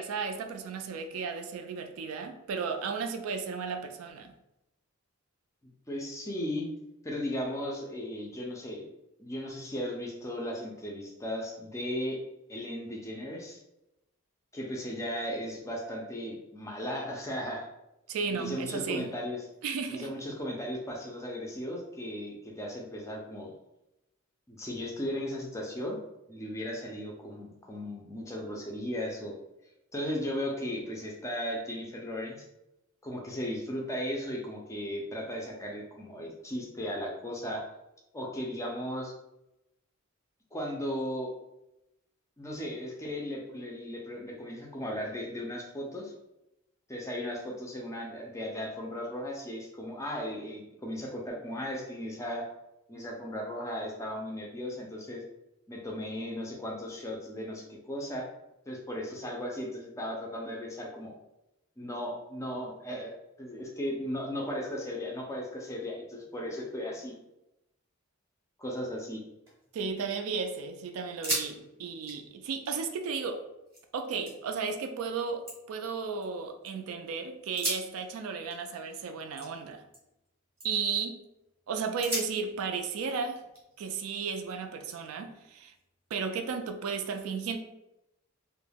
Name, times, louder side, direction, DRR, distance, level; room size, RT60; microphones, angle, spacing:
voice 1, 0.0-4.3 18.1-19.1 19.6-20.1 69.7-73.4 73.9-79.8 80.6-81.2 81.7-83.4 83.8-85.7 86.1-87.6, right 5 dB, 75° right, 6 dB, 0.3 m, -34 dB
voice 2, 5.9-6.7 7.0-8.8 9.2-12.2 12.5-13.6 14.5-17.7 18.3-19.5 19.9-23.5 24.5-26.0 26.3-29.4 29.9-32.4 33.0-37.7 38.1-39.1 40.5-41.3 42.4-46.1 46.9-52.5 52.9-55.2 55.7-58.3 58.7-61.1 61.8-63.1 63.4-67.1 68.6-69.2, equal, 15° left, -1 dB, 0.4 m, -36 dB
sound 1, 69.5-70.2 70.6-70.7 71.1-71.5 71.8-73.8 74.2-74.8 75.2-76.7 77.4-80.3 80.6-81.0 81.4-81.5 82.0-84.3 84.9-86.1, right 1 dB, 10° right, 0.7 m, -39 dB
2.2 x 2.1 x 3.3 m, 0.91 s
head